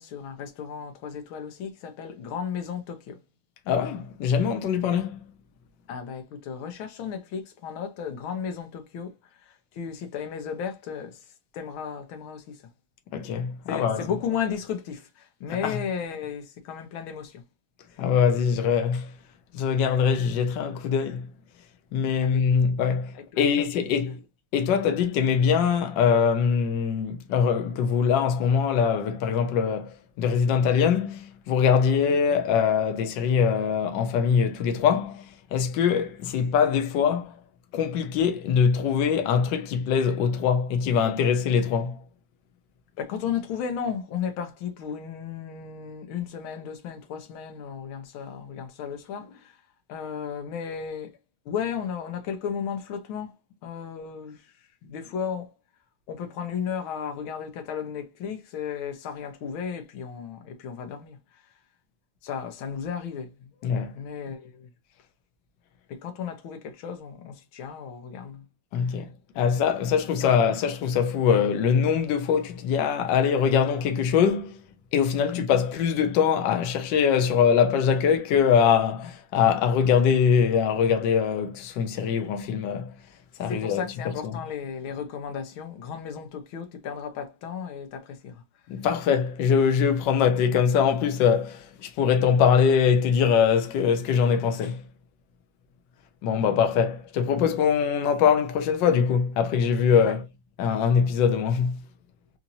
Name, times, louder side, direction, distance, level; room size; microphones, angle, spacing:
voice 1, 0.0-3.2 5.9-9.1 9.4-11.2 11.5-12.6 13.7-17.4 17.9-18.0 22.2-22.7 23.2-24.2 43.0-49.6 49.9-51.2 51.5-53.3 53.6-54.5 54.8-55.5 56.1-61.2 62.2-63.3 64.0-64.7 65.9-68.4 68.8-68.9 70.2-70.3 75.2-75.4 83.5-88.4 100.0-100.2, left 7 dB, 90° left, 1.7 m, -34 dB
voice 2, 3.7-5.2 13.1-14.0 15.6-15.8 18.0-19.1 19.5-21.3 21.9-24.1 24.5-37.3 37.7-42.0 63.6-64.0 68.7-69.1 69.4-74.6 74.9-82.9 83.4-83.8 88.7-94.8 96.2-100.2 100.6-101.8, left 7 dB, 70° left, 1.4 m, -23 dB
4.4 x 2.6 x 2.7 m
omnidirectional pair, 2.2 m